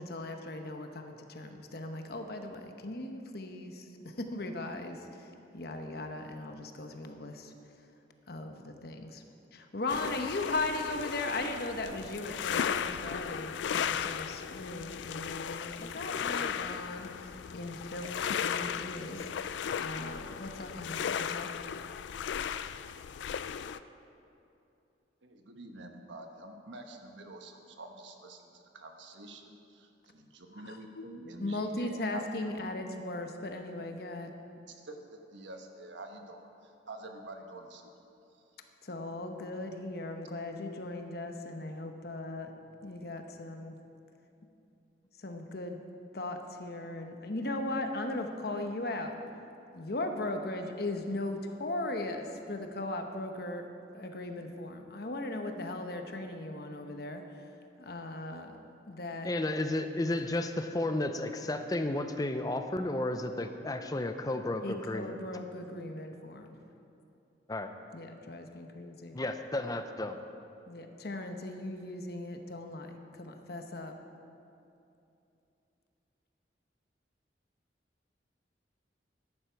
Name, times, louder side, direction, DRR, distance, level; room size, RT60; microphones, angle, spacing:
voice 1, 0.0-5.3 5.5-7.5 8.3-9.2 9.5-19.2 19.8-21.6 30.5-31.1 31.4-34.3 38.8-42.6 42.8-43.8 45.2-45.8 46.1-49.2 49.7-53.7 53.9-57.5 57.8-58.6 58.9-59.3 64.6-66.6 67.9-69.2 70.7-73.9, left 2 dB, 55° left, 5 dB, 0.9 m, -38 dB
sound 1, 9.9-23.8, left 8 dB, 80° left, 0.3 m, -36 dB
voice 2, 25.2-32.6 34.8-35.0 35.3-36.5 36.9-37.9, right 2 dB, 85° right, 4 dB, 1.2 m, -47 dB
voice 3, 59.2-65.2 67.5-67.7 69.1-70.2, left 1 dB, 20° left, 8 dB, 0.5 m, -32 dB
14.5 x 11.0 x 4.6 m, 2.8 s
head